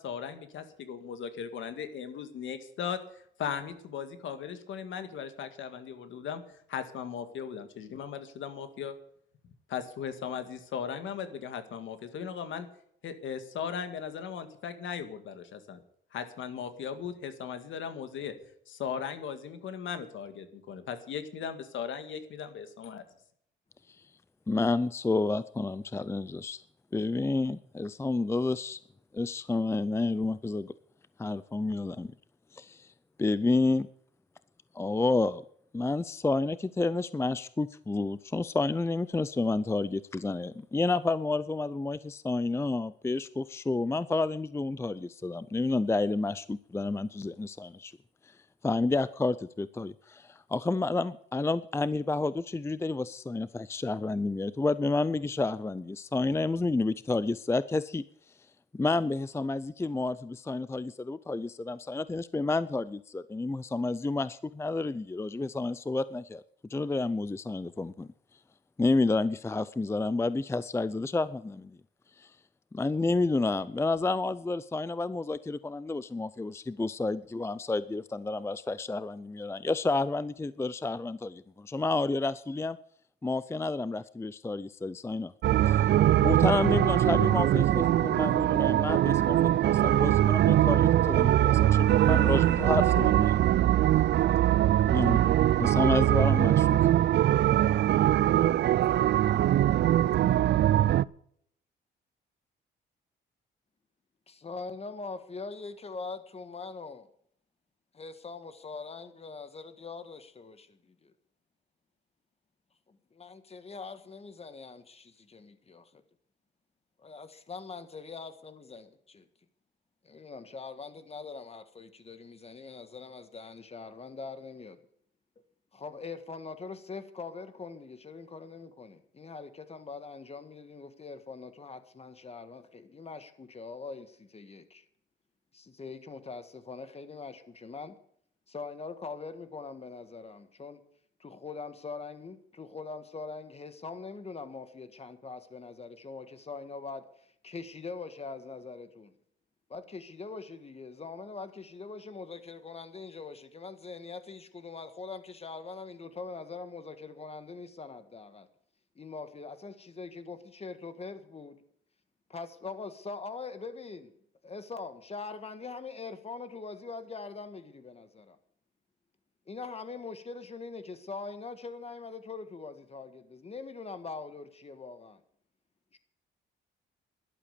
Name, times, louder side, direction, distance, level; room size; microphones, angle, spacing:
voice 1, 0.0-6.4 6.7-9.0 9.7-12.7 13.0-15.8 16.1-18.3 18.7-23.0, left 7 dB, 75° left, 1.9 m, -37 dB
voice 2, 24.5-26.6 26.9-28.8 29.1-30.7 31.2-32.1 32.5-32.9 33.2-33.9 34.7-35.4 35.7-47.9 48.3-48.4 48.6-58.0 58.7-66.4 66.7-68.1 68.8-71.8 72.2-72.3 72.7-82.8 83.2-85.3 85.6-85.9 86.2-93.4 94.9-96.9, left 3 dB, 15° left, 0.5 m, -30 dB
sound 1, 85.4-101.0, right 12 dB, 60° right, 0.4 m, -22 dB
voice 3, 104.3-107.1 107.9-111.1 112.9-116.0 117.0-119.3 120.0-124.8 125.7-134.8 135.5-138.0 138.5-140.8 141.2-149.1 149.7-158.5 159.0-161.6 162.3-164.1 164.4-168.4 169.5-175.2 175.9-176.0, left 4 dB, 30° left, 1.7 m, -43 dB
12.0 x 11.5 x 6.8 m
cardioid pair, 90°, 20 cm